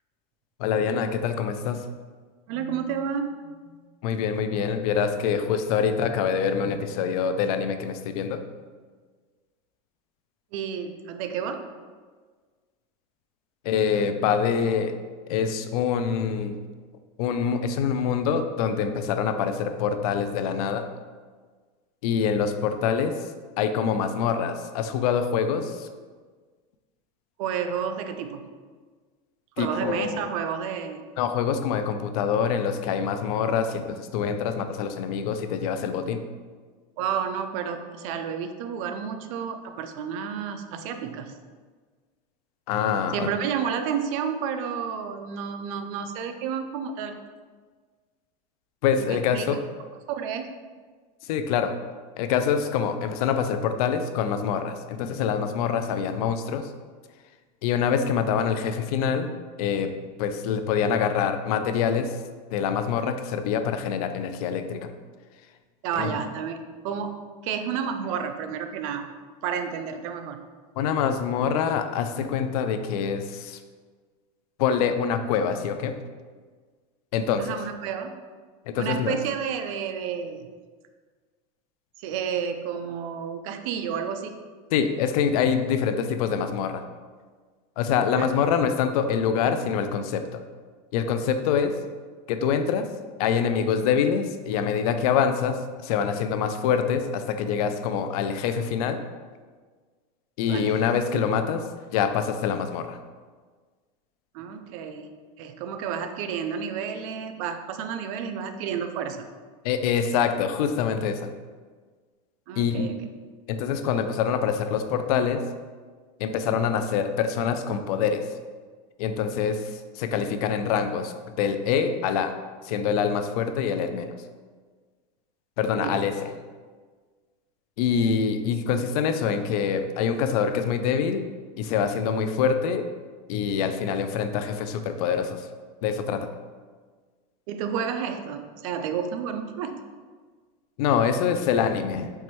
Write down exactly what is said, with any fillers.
Hola Diana, ¿qué tal? ¿Cómo estás? Hola, ¿cómo te va? Muy bien, muy bien. Vieras que justo ahorita acabé de verme un episodio del anime que me estoy viendo. ¿Y de qué va? Eh, va de... Es un, un... mu- Es un mundo donde empezaron a aparecer portales de la nada y en los portales hay como mazmorras. ¿Has jugado juegos ¿Juegos de qué tipo? ¿Juegos de mesa? tipo... ¿Juegos de...? No, juegos como de computador en los que hay mazmorras y entonces tú entras, matas a los enemigos y te llevas el botín? Wow, no, pero, o sea, lo he visto jugar mucho a personas asiáticas. Siempre Ah, me llamó la atención, pero no, no, no sé de qué van como tal. pues ¿Me el explicas un caso... poco sobre eso? Sí, claro. El caso es como empezaron a pasar portales con mazmorras. Entonces en las mazmorras habían monstruos y una vez que mataban al jefe final, eh, pues le podían agarrar materiales de la mazmorra que servía para generar energía eléctrica. Ya va, ya va, En- también. Como, ¿qué es una mazmorra, primero que nada? Para entenderte mejor. una mazmorra, hazte cuenta de que es, ponle una cueva, ¿sí o qué? Ajá, una Entonces, cueva. Una entonces especie los... de, de, de sí, eh, como un castillo o algo así. Sí, es que hay hay diferentes tipos de mazmorra. O sea, la Ok. mazmorra no es tanto el lugar, sino el concepto. Y el concepto es que tú entras, hay enemigos débiles y a medida que avanzas se van haciendo más fuertes hasta que llegas como al jefe final y Vale. una vez que lo matas ya pasaste la mazmorra. Ok. Es como que vas adquiriendo niveles, vas pasando niveles y vas adquiriendo fuerza. E- exacto, justamente eso. Ok, ok. Y entonces cuando empezaron a aparecer los portales, empezaron a nacer personas con poderes. Y entonces se califican en rangos del E al A, siendo el A el más fuerte y el E el menos. Perdona, al S. Y, y consiste en eso, en que hay un cazador que es muy débil y se va haciendo muy fuerte y al final enfrenta a jefes superpoderosos. De eso trata. ¿Y tú juegas esto? O sea, ¿te gusta jugar mucho esto? No, eso es el anime.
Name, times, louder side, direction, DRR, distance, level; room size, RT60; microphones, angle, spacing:
voice 1, 0.6-1.8 4.0-8.4 13.6-15.0 15.3-16.6 17.2-20.9 22.0-23.2 23.6-25.9 29.6-30.2 31.2-36.2 42.7-43.3 48.8-49.6 51.2-51.7 52.2-56.6 57.6-59.3 59.6-59.9 60.2-62.1 62.5-64.9 66.0-66.2 70.8-73.6 74.6-76.0 77.1-77.6 78.7-79.2 84.7-86.8 87.8-90.4 90.9-91.7 92.3-92.8 93.2-99.0 100.4-101.6 101.9-103.0 109.6-111.3 112.6-113.0 113.5-115.4 116.2-118.3 119.0-122.3 122.6-124.2 125.6-126.3 127.8-131.2 131.6-132.8 133.3-135.5 135.8-136.3 140.8-142.1, left 7 dB, 75° left, 8 dB, 0.4 m, -25 dB
voice 2, 2.5-3.8 6.6-6.8 10.5-11.7 27.4-28.5 29.6-31.1 37.0-41.4 43.1-47.2 49.0-49.6 50.1-50.5 65.8-69.1 69.4-70.4 77.4-78.2 78.8-80.5 82.0-84.4 88.2-88.3 100.5-100.9 104.3-109.3 112.5-113.1 125.8-126.0 137.5-139.8, right 7 dB, 60° right, 8 dB, 0.4 m, -31 dB
4.6 x 3.1 x 3.0 m, 1.5 s
supercardioid pair, 145°, 19 cm